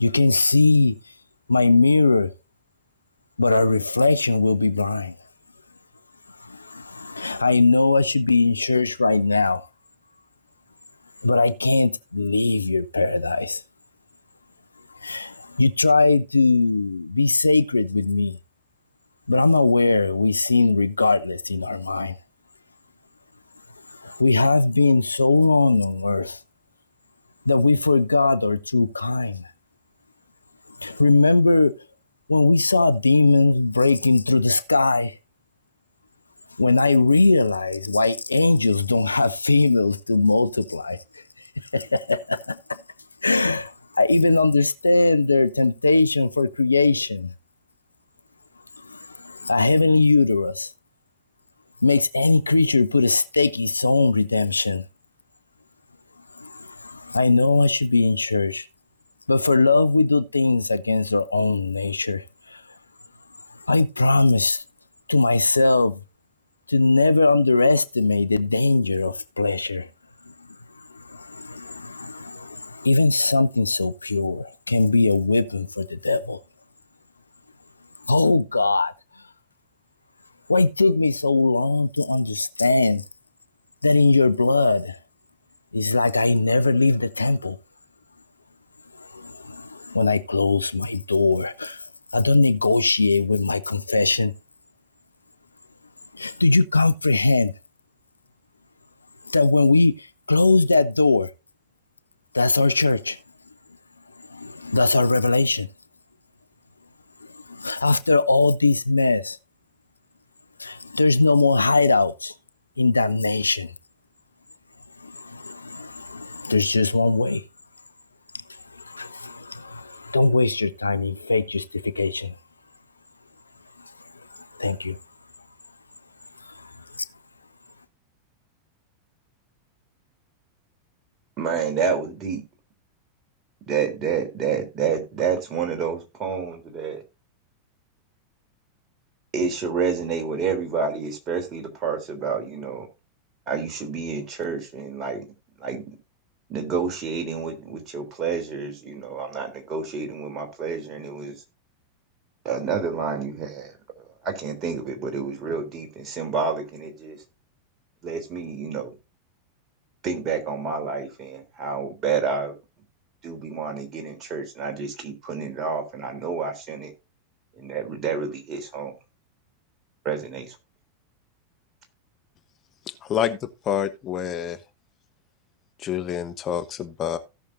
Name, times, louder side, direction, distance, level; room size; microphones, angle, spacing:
voice 1, 0.0-0.9 1.5-2.3 3.4-5.1 6.4-9.7 11.2-13.6 15.0-18.4 19.3-22.2 24.0-26.4 27.5-29.5 30.8-31.7 32.3-35.1 36.6-41.0 41.7-42.8 43.2-47.3 48.8-50.7 51.8-54.9 56.4-58.7 59.3-62.6 63.7-64.6 65.1-66.0 66.7-69.9 70.9-76.4 78.1-78.9 80.5-83.0 83.8-85.0 85.7-87.6 89.0-91.8 92.1-94.3 96.1-97.5 99.3-101.3 102.3-103.2 104.3-105.7 107.5-109.4 110.6-112.3 112.8-113.7 115.0-117.4 118.8-122.4 124.6-125.0 126.5-126.7 127.0-127.1, left 3 dB, 80° left, 0.6 m, -20 dB
voice 2, 131.4-132.4 133.7-137.0 139.3-142.9 143.5-145.2 145.6-145.8 146.5-151.4 152.5-153.7 154.2-157.2 158.0-159.0 160.0-162.5 163.2-166.9 167.6-168.9 170.1-170.5, right 5 dB, 30° right, 3.5 m, -29 dB
voice 3, 173.7-174.6 175.8-177.2, left 9 dB, 30° left, 1.1 m, -27 dB
16.5 x 6.5 x 2.7 m
figure-of-eight pair, 90°, 0 cm